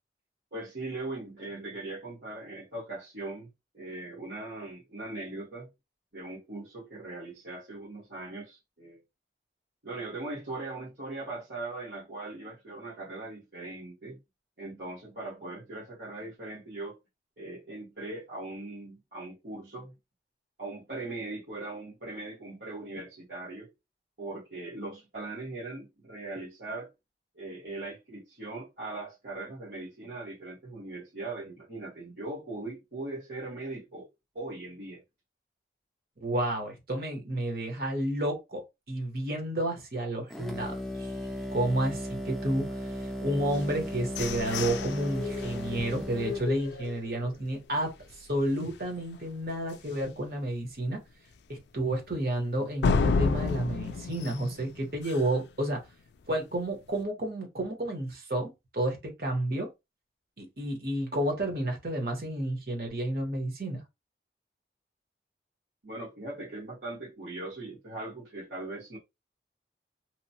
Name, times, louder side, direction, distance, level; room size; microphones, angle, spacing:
voice 1, 0.5-3.5 3.7-5.7 6.1-9.0 9.8-14.2 14.6-17.0 17.4-19.9 20.6-23.7 24.2-26.9 27.3-35.0 65.8-69.0, right 2 dB, 75° right, 1.2 m, -40 dB
voice 2, 36.2-38.6 38.9-41.1 41.5-47.9 48.3-51.0 51.5-55.8 56.3-59.7 60.4-63.8, right 1 dB, 55° right, 1.1 m, -31 dB
sound 1, 40.3-46.5, equal, ahead, 0.4 m, -36 dB
sound 2, 43.5-47.4 47.9-48.0 48.4-48.8 49.1-49.2 49.7-49.8 52.8-55.5, left 4 dB, 75° left, 0.3 m, -31 dB
3.0 x 2.1 x 2.7 m
head